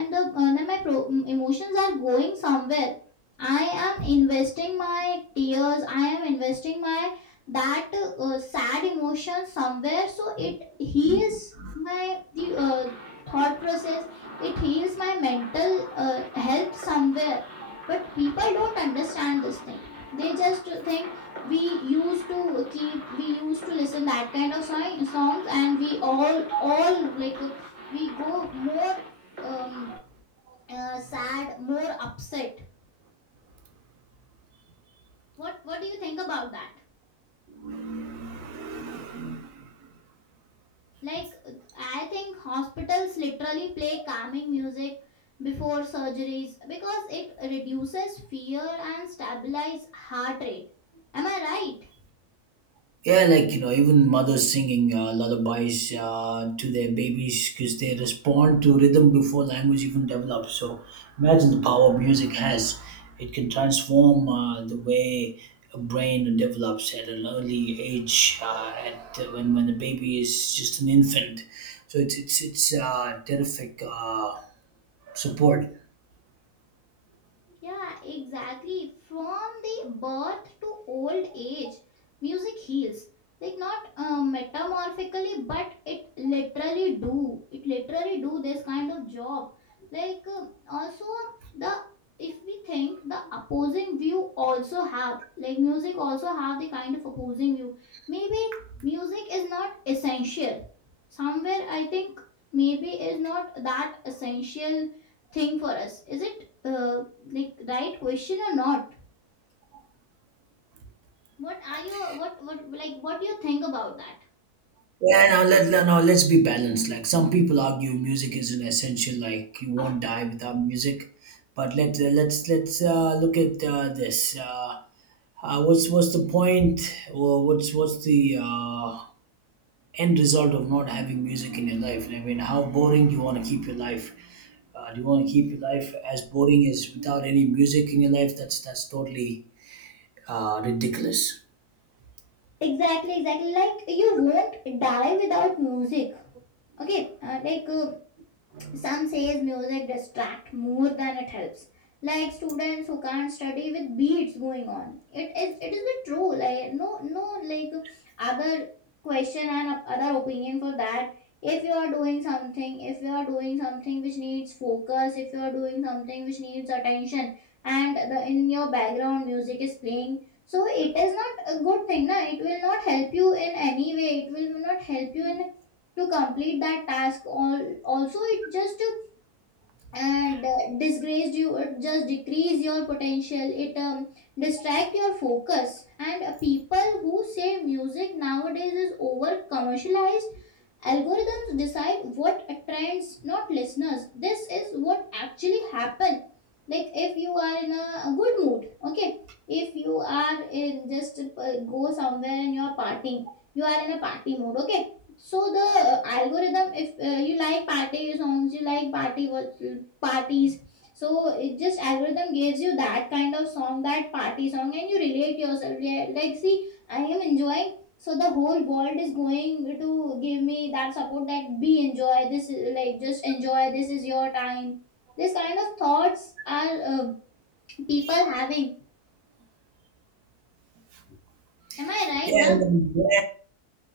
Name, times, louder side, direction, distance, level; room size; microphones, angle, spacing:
voice 1, 0.0-2.9 3.4-10.5 10.8-11.5 11.7-12.9 13.3-17.4 17.9-19.8 20.1-27.5 27.9-29.0 29.4-29.9 30.7-32.5 35.4-36.7 41.0-44.9 45.4-50.6 51.1-51.8 77.6-81.8 82.2-83.0 83.4-87.4 87.6-89.4 89.9-91.8 92.2-97.7 98.1-98.5 98.8-100.6 101.2-102.1 102.5-104.9 105.3-106.3 106.6-108.8 111.4-114.1 119.8-119.9 142.6-146.2 146.8-147.9 148.8-151.5 152.0-157.8 158.2-158.6 159.0-161.1 161.4-167.3 167.6-170.2 170.5-175.4 176.0-179.0 179.9-184.0 184.4-190.3 190.8-192.4 192.7-196.2 196.7-199.1 199.5-203.2 203.5-204.9 205.2-210.5 211.0-217.7 218.0-224.7 225.2-227.1 227.9-228.7 231.8-232.6, left 4 dB, 60° left, 0.8 m, -27 dB
sound 1, 12.4-30.0, equal, 55° right, 0.3 m, -42 dB
voice 2, 37.5-39.7 53.0-74.4 75.1-75.7 111.7-112.2 115.0-124.8 125.4-129.1 129.9-134.5 134.7-139.4 139.7-139.9 140.3-141.4 148.5-148.8 175.2-175.4 228.0-228.2 231.7-231.9 232.3-233.2, right 6 dB, 80° right, 1.1 m, -23 dB
2.9 x 2.3 x 2.5 m
omnidirectional pair, 1.6 m